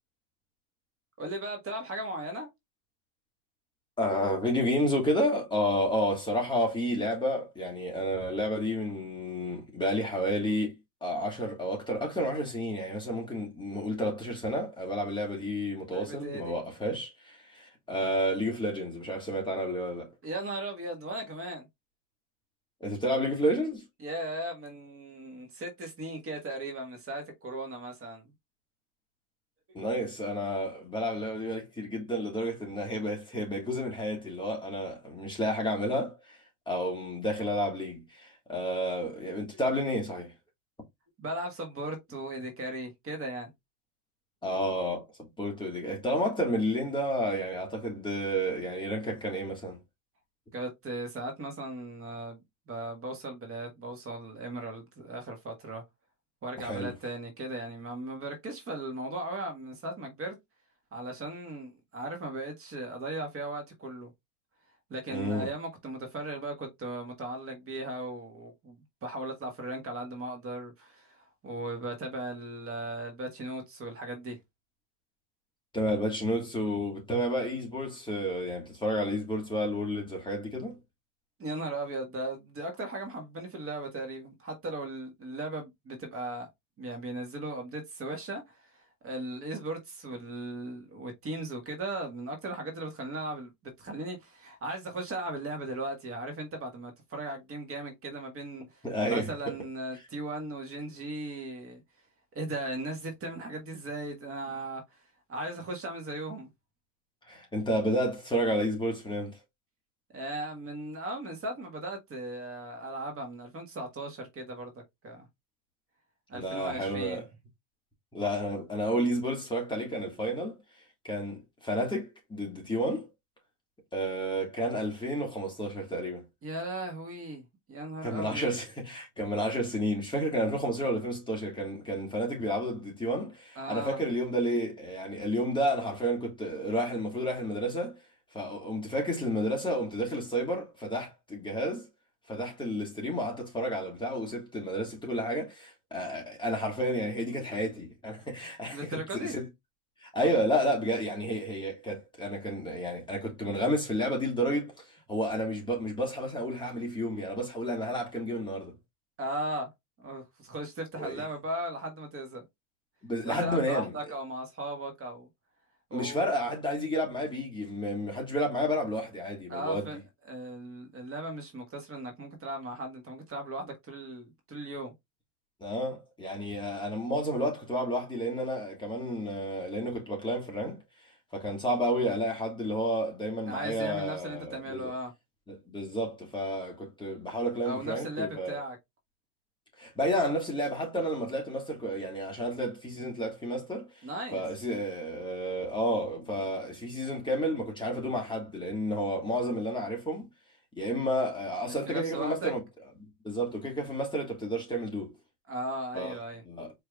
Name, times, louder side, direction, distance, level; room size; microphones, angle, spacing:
voice 1, 1.2-2.5 15.9-16.5 20.2-21.7 24.0-28.3 41.2-43.5 50.5-52.4 52.7-55.8 56.4-60.3 60.9-64.1 64.9-74.4 81.4-86.5 86.8-101.8 102.3-104.8 105.3-106.5 110.1-114.7 115.0-115.3 116.3-117.2 126.4-128.5 133.6-134.0 148.7-149.3 159.2-159.7 160.0-162.4 163.2-165.3 165.9-166.3 169.5-170.0 170.3-174.9 183.5-185.1 187.6-188.8 194.0-194.4 201.7-202.5 205.5-206.4, right 1 dB, 30° right, 1.4 m, -37 dB
voice 2, 4.0-20.1 22.8-23.8 29.7-36.4 36.7-40.3 44.4-49.8 56.6-56.9 65.1-65.5 75.7-80.8 98.8-99.5 107.3-109.4 116.3-117.2 118.1-120.6 121.0-123.1 123.9-126.2 128.0-138.0 138.3-141.9 142.3-149.5 150.0-158.7 161.0-161.2 163.0-163.9 165.9-169.9 175.6-180.8 181.3-184.9 185.5-188.5 189.8-194.0 194.3-200.3 200.7-202.6 203.0-205.1 205.9-206.1 206.5-206.7, equal, 10° left, 1.5 m, -31 dB
4.7 x 3.3 x 2.3 m
cardioid pair, 135°, 43 cm